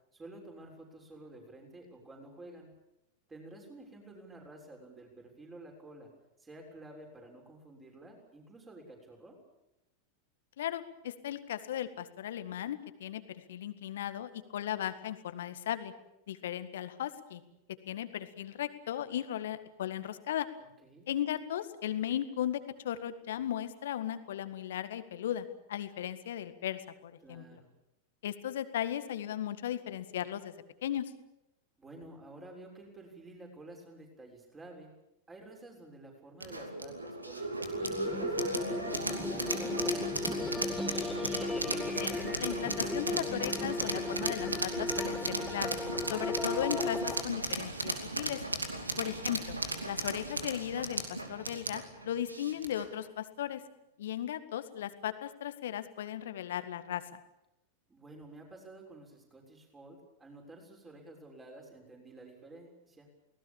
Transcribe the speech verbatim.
Suelo tomar fotos solo de frente o cuando juegan. ¿Tendrás un ejemplo de una raza donde el perfil o la cola sea clave para no confundirla, incluso de cachorro? Claro, está el caso del pastor alemán que tiene perfil inclinado y cola baja en forma de sable, diferente al husky que tiene perfil recto y rola- cola enroscada. Ok. En gatos, el Maine Coon de cachorro ya muestra una cola muy larga y peluda, a diferencia del persa, por ejemplo. Claro. Estos detalles ayudan mucho a diferenciarlos desde pequeños. Bueno, ahora veo que el perfil y la cola son detalles clave. Hay razas donde la forma de las patas o la implantación de las orejas sea clave también. La implantación de las orejas o la forma de las patas suelen ser clave, sobre todo en razas con diferencias sutiles. Por ejemplo, las orejas erguidas del pastor belga lo distinguen de otros pastores y en gatos las patas traseras pueden revelar la raza. Bueno, me ha pasado con los Scottish Fold. Al notar sus orejas dobladas entendí la diferencia.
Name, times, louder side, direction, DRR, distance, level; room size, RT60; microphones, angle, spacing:
voice 1, 0.1-2.7 3.3-6.1 6.4-9.4 20.6-21.1 27.2-27.7 31.8-34.9 35.3-38.8 39.2-40.7 48.7-49.2 57.9-63.1, right 2 dB, 15° right, 1 dB, 6.8 m, -51 dB
voice 2, 10.6-15.9 16.3-17.4 17.9-20.5 21.1-27.6 28.2-30.5 30.8-31.1 42.0-45.8 46.1-48.4 49.0-49.6 49.8-53.6 54.0-57.1, left 11 dB, 65° left, 11 dB, 1.8 m, -36 dB
sound 1, 36.4-52.9, right 2 dB, 90° right, 2.7 m, -36 dB
guitar ambient, 37.6-47.2, left 2 dB, 5° left, 2.5 m, -36 dB
29.0 x 19.0 x 7.2 m, 0.89 s
figure-of-eight pair, 90°, 0 cm